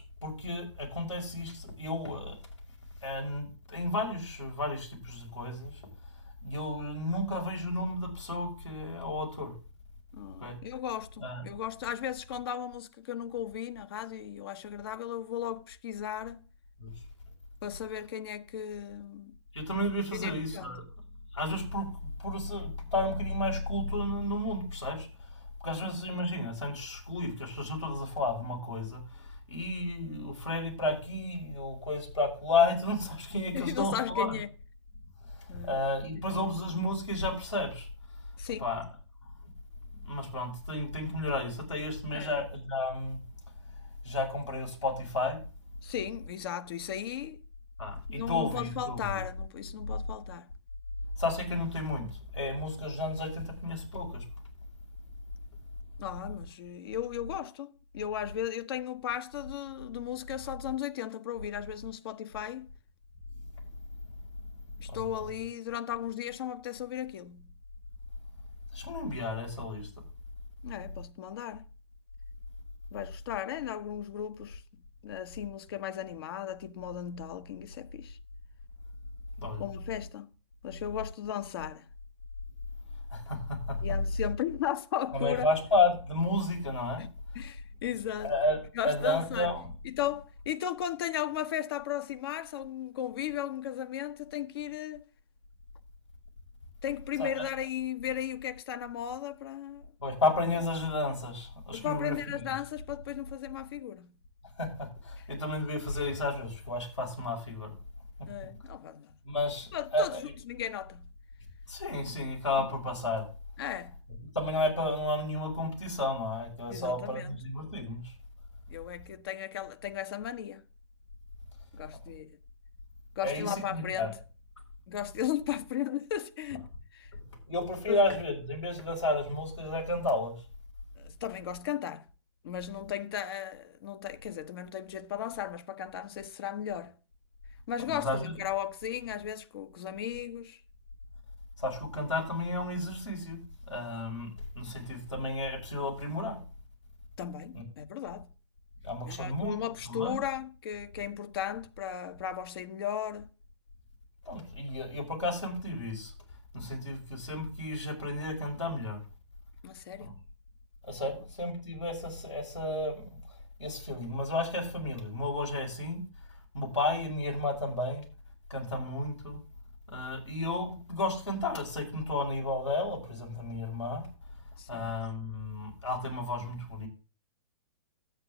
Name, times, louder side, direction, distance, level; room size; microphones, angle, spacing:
voice 1, 0.0-2.4 3.0-5.7 6.4-9.5 10.4-10.6 11.2-11.4 16.8-16.9 19.5-20.8 21.3-25.1 25.6-34.4 35.3-37.9 38.6-38.9 40.0-43.2 44.0-45.4 47.8-49.2 51.2-54.2 64.9-65.0 68.7-70.1 79.4-79.6 83.1-83.8 85.1-87.0 88.2-89.7 97.2-97.3 100.0-102.5 104.6-107.7 109.2-110.2 111.7-113.3 114.3-118.1 123.2-124.1 127.5-130.3 137.9-138.3 141.6-143.4 143.7-146.4 147.5-147.7 148.8-149.5 149.8-150.2 154.3-156.1 156.5-159.0 160.0-160.1 160.9-163.2 163.6-166.0 166.5-168.0 168.5-169.4 169.9-174.0 174.7-176.9, left 2 dB, 85° left, 6.2 m, -32 dB
voice 2, 10.1-16.5 17.6-19.3 20.1-20.9 25.8-25.9 33.3-34.5 35.5-36.0 38.4-38.7 42.1-42.4 45.8-47.4 48.1-50.5 56.0-62.7 64.8-67.5 70.6-71.6 72.9-74.6 75.0-78.2 79.6-80.3 80.6-81.8 83.8-85.5 87.0-87.1 87.3-88.3 88.7-89.5 89.8-95.1 96.8-99.9 101.7-104.1 105.3-105.4 108.3-109.1 109.7-111.1 112.6-112.7 113.6-114.0 116.7-117.4 118.7-120.6 121.7-122.4 123.1-124.1 124.9-127.1 127.9-128.1 131.0-132.1 132.4-137.0 137.7-140.6 147.2-148.3 149.1-153.3 159.6-160.2 174.6-174.9, left 10 dB, 55° left, 1.2 m, -36 dB
12.5 x 8.9 x 3.8 m
hypercardioid pair, 120°, 15 cm